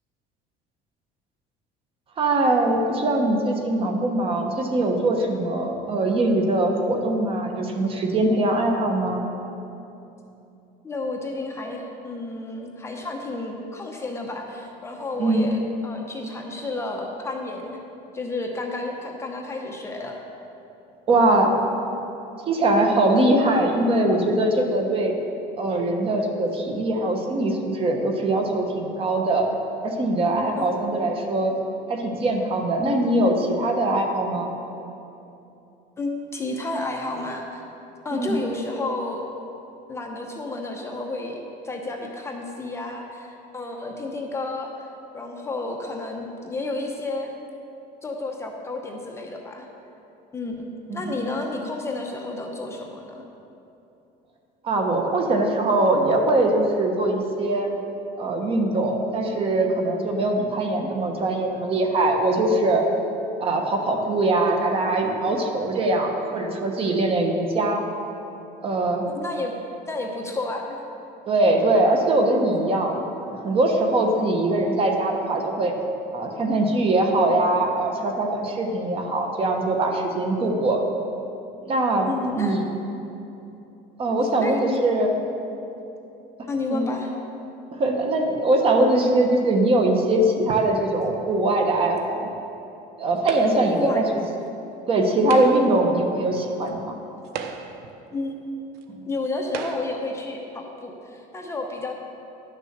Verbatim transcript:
嗨，不知道你最近忙不忙？最近有做什么呃业余的活动吗？有什么时间培养爱好吗？那我最近还嗯，还算挺空闲的吧。然后我也嗯，呃去尝试了攀岩，就是刚刚刚刚刚开始学的。哇，听起来好厉害！因为我觉得这个对呃人的这个体力还有心理素质都是要求挺高的，而且你的爱好相对来说还挺健康的。那你有其他的爱好吗？嗯，其他的爱好嘛，呃，就嗯有时候懒得出门的时候，会在家里看戏呀，呃，听听歌，然后可能也有一些做做小糕点之类的吧。嗯，那你嗯。呢？你空闲的时候都做什么呢？啊，我空闲的时候也会就是做一些呃运动，但是可能就没有你攀岩那么专业那么厉害。我就是呃跑跑步呀，打打羽毛球这样，或者说自己练练瑜伽。呃，那也那也不错啊。对对，而且我跟你一样，很多时候自己一个人在家的话，就会呃看看剧也好呀，呃刷刷短视频也好，这样就把时间度过。那嗯，那你呃，我想问的那是。啊，你问嗯。吧。那那你，我想问的是，就是你有一些其他的这种户外的爱好吗？呃，攀岩算一个，但户外的，是其对其他的运动，你会有喜欢的吗？嗯，有的时候我也会去跑步，但是我比较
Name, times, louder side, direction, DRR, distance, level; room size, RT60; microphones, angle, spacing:
voice 1, 2.2-9.2 15.2-15.5 21.1-21.6 22.5-25.1 25.6-29.5 29.8-31.5 31.9-34.5 38.1-38.4 50.9-51.1 54.6-57.7 58.2-62.8 63.4-67.8 68.6-69.0 71.3-72.9 73.3-75.7 76.1-80.8 81.7-82.1 82.4-82.6 84.0-85.1 86.7-86.8 87.7-92.3 93.0-94.1 94.9-96.9, right 2 dB, 35° right, 3 dB, 1.1 m, -22 dB
voice 2, 10.8-17.8 18.1-20.2 30.6-30.8 36.0-37.6 38.0-39.2 39.9-44.9 45.1-47.3 48.0-49.7 50.3-53.2 69.1-69.5 69.9-70.9 82.1-82.6 84.1-84.8 86.5-87.1 93.6-94.0 98.1-98.3 99.1-101.9, left 2 dB, 15° left, 1 dB, 0.8 m, -31 dB
sound 1, 93.3-93.8 95.2-95.8 96.7-96.8 97.2-97.9 98.8-98.9 99.5-100.1, right 7 dB, 80° right, 0.8 m, -34 dB
11.0 x 6.7 x 6.6 m, 2.9 s
cardioid pair, 160°, 17 cm